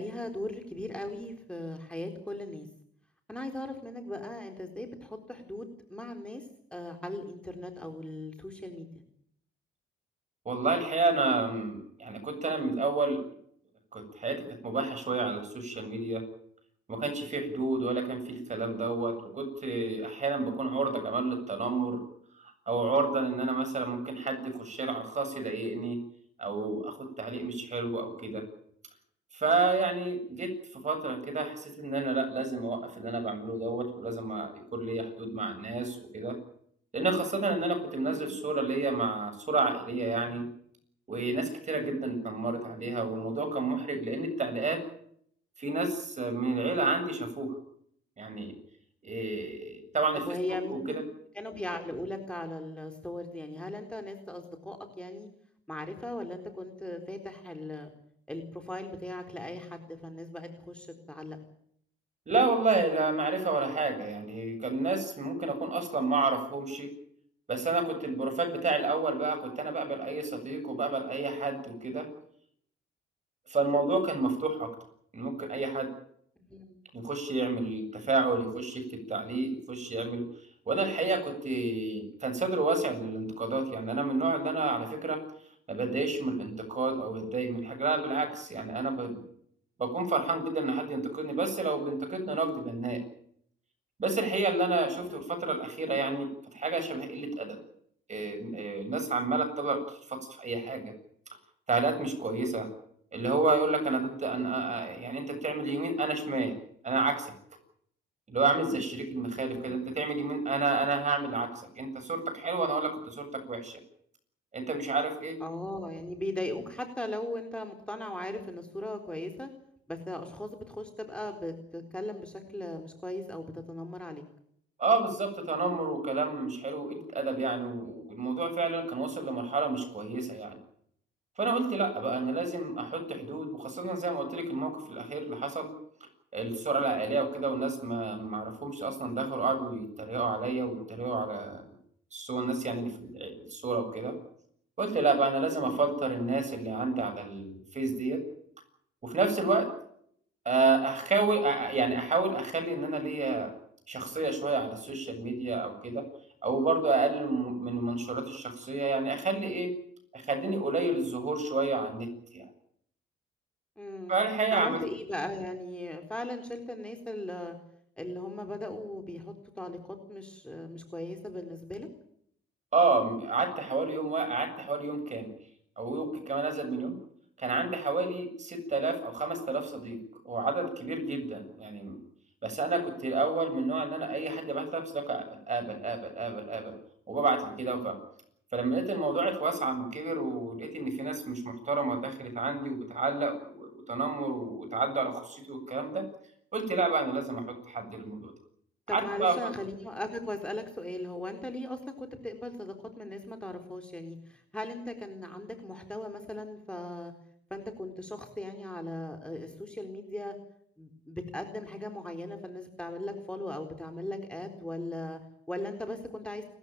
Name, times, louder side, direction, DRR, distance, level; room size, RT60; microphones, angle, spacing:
voice 1, 0.0-2.7 3.3-6.5 6.7-8.9 38.0-38.4 50.3-51.0 51.3-55.3 55.7-57.9 58.3-61.4 76.4-76.8 95.1-95.2 109.4-109.8 115.4-119.5 119.9-124.2 132.2-132.4 145.4-145.8 163.8-164.2 164.5-167.6 168.0-169.8 170.1-171.9 182.7-182.9 198.9-207.1 207.5-210.3 210.8-215.2 215.5-216.4, left 1 dB, 5° left, 4 dB, 4.1 m, -38 dB
voice 2, 10.4-13.2 13.9-16.2 16.9-22.0 22.4-26.0 26.4-28.4 29.3-30.5 30.8-36.3 36.9-40.4 41.1-44.8 45.6-47.6 48.2-48.5 49.0-50.2 50.5-50.6 50.9-51.0 62.3-66.9 67.5-72.1 73.5-74.7 75.1-75.9 76.9-80.2 80.7-85.2 85.7-89.2 89.8-93.0 94.0-97.6 98.1-99.8 100.1-100.9 101.7-102.7 103.1-106.5 106.8-107.3 108.3-113.8 114.5-115.4 124.8-130.6 131.4-135.7 136.3-141.6 142.1-144.1 144.8-148.2 149.0-149.7 150.5-153.5 153.9-156.1 156.4-159.7 160.1-162.1 162.3-162.4 164.1-164.8 172.7-175.3 175.8-177.0 177.4-180.0 180.2-182.0 182.4-186.7 187.1-188.0 188.5-196.1 196.5-198.3 198.9-199.5, right 3 dB, 35° right, 8 dB, 7.8 m, -30 dB
29.0 x 14.5 x 9.1 m, 0.68 s
cardioid pair, 90°, 20 cm